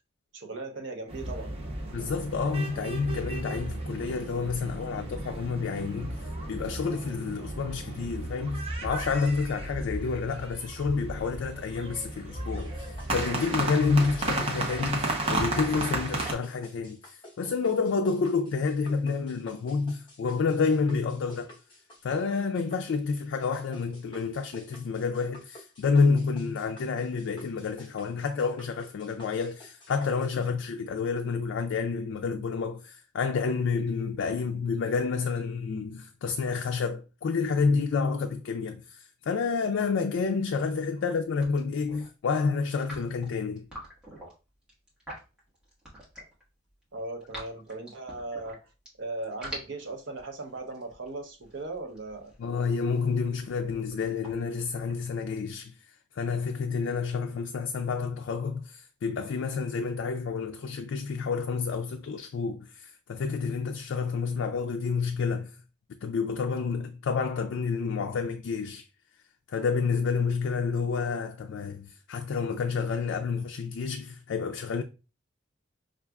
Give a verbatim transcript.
شغلانه تانية جنبيه طبعا. بالظبط اه، التعيين كمان، تعيين في الكلية اللي هو مثلا أول على الدفعة هما بيعينوك، بيبقى شغل في الأسبوع مش كتير، فاهم؟ معرفش عندك فكرة عن حاجة زي دي ولا لأ، بس الشغل بيبقى حوالي تلات أيام بس في الأسبوع، فبيديك مجال إن أنت تشتغل حاجة تاني، وبيديك فرصة إن أنت تشتغل حاجة تاني. بس الموضوع برضه كله اجتهاد، إحنا بنعمل مجهود وربنا دايما بيقدر ده. فما ينفعش نكتفي بحاجة واحدة، ما ما ينفعش نكتفي بمجال واحد، دايما نكون عندنا علم ببقية المجالات اللي حوالينا. حتى لو احنا شغال في مجال معين، حتى لو انا شغال في شركة أدوية، لازم يكون عندي علم بمجال البوليمر، عندي علم ب- بأي بمجال مثلا تصنيع الخشب. كل الحاجات دي لها علاقة بالكيمياء. فأنا مهما كان شغال في حتة لازم أنا أكون إيه، مؤهل إن أنا أشتغل في مكان تاني. اه تمام. طب انت آه، عندك جيش اصلا يا حسن بعد ما تخلص وكده ولا؟ اه، هي ممكن دي مشكلة بالنسبة لي لأن أنا لسه عندي سنة جيش. فأنا فكرة إن أنا أشتغل في مصنع أحسن بعد التخرج بيبقى في مثلا زي ما أنت عارف، أول ما تخش الجيش فيه حوالي خمس أو ست شهور. ففكرة إن أنت تشتغل في مصنع برضه دي مشكلة. بت- بيبقوا طبعا طبعا طالبين المعافاة من الجيش. فده بالنسبة لي مشكلة، اللي هو طب ما- حتى لو ما كان شغالني قبل ما أخش الجيش هيبقى بيشغلني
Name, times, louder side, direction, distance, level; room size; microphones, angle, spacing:
voice 1, 0.3-1.5 46.9-48.6 49.0-52.3, right 2 dB, 70° right, 0.7 m, -38 dB
sound 1, 1.1-16.3, right 2 dB, 30° right, 0.7 m, -34 dB
voice 2, 1.9-12.9 13.1-21.5 22.0-43.7 52.4-55.7 56.2-65.5 66.0-68.8 69.5-74.8, left 5 dB, 75° left, 0.3 m, -29 dB
sound 2, 12.6-30.5, equal, 25° left, 0.9 m, -50 dB
sound 3, 40.9-41.2 41.4-42.1 42.7-46.4 46.8-48.9 49.2-55.3, equal, 5° right, 1.3 m, -45 dB
5.7 x 2.4 x 2.3 m
head